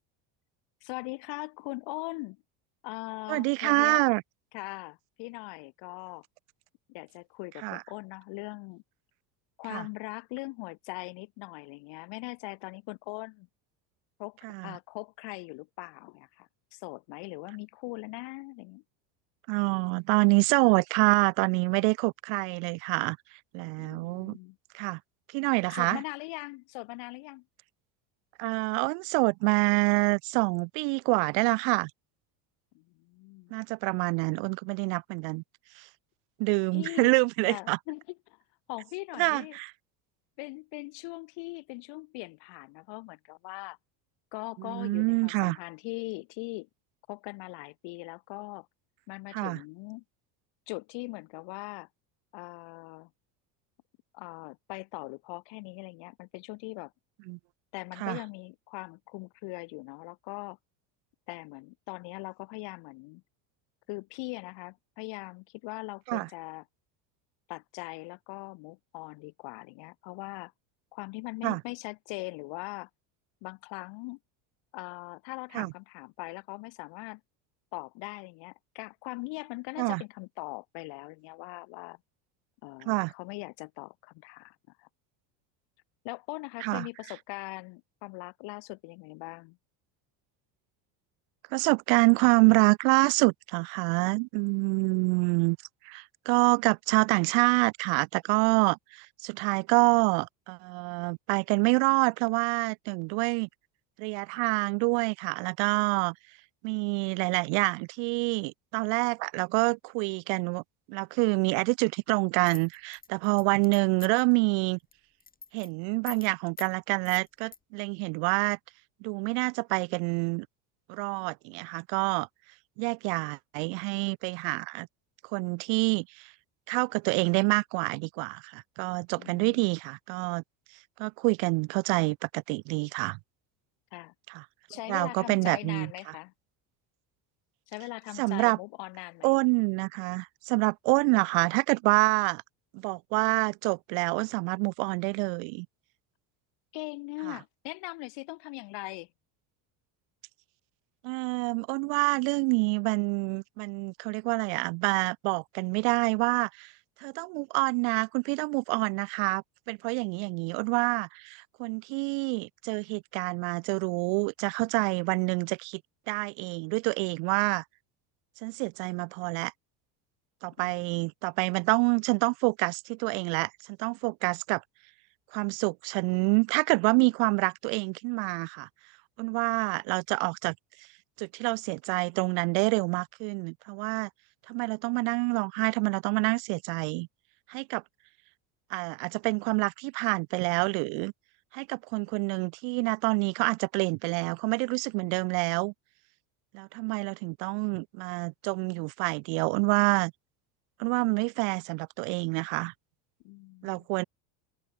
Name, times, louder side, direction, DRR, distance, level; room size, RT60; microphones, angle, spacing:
voice 1, 0.8-2.4 2.8-4.0 4.5-6.2 6.9-8.8 9.6-13.5 14.2-18.8 23.8-24.6 25.7-27.4 32.7-33.5 36.7-37.2 37.4-38.4 38.7-39.6 40.4-43.8 44.3-46.7 47.1-48.7 49.1-50.0 50.7-51.9 52.3-53.1 54.1-56.9 57.7-60.6 61.3-63.2 63.9-66.6 67.5-70.5 70.9-72.9 73.4-74.2 74.7-77.2 77.7-82.0 82.6-84.9 86.0-89.6 129.2-129.6 133.9-134.1 134.7-136.3 137.7-139.4 146.7-149.1 170.6-171.1 203.2-203.9, left 27 dB, 70° left, 6.6 m, -41 dB
voice 2, 3.3-4.2 7.6-7.8 9.7-9.9 14.4-14.8 19.5-23.2 23.5-24.4 24.7-25.0 25.3-26.0 28.4-31.9 33.5-35.4 35.8-35.9 36.4-37.8 39.2-39.7 44.6-45.6 49.3-49.6 57.3-57.4 58.0-58.2 66.1-66.3 71.4-71.6 75.5-75.7 79.8-80.0 82.9-83.1 86.6-86.9 91.5-95.6 95.8-103.5 104.0-106.1 106.6-110.6 110.9-114.8 115.5-118.6 119.0-120.5 120.9-122.3 122.8-124.9 125.3-126.3 126.7-130.4 131.0-133.2 134.3-134.4 134.9-135.9 138.2-138.6 139.2-142.4 142.7-145.7 151.0-156.7 157.0-165.8 166.1-167.6 168.4-169.5 170.4-173.5 173.8-174.6 175.3-178.7 179.2-180.5 181.2-184.1 184.5-187.1 187.5-187.8 188.7-191.1 191.5-195.7 196.5-200.1 200.8-202.7 203.6-204.0, right 36 dB, 75° right, 1.9 m, -27 dB
sound 1, 112.5-114.3 114.7-114.9 115.2-115.7 116.1-116.3 116.6-116.7 117.0-117.6, left 5 dB, 20° left, 7.4 m, -43 dB
open air
cardioid pair, 130°, 45 cm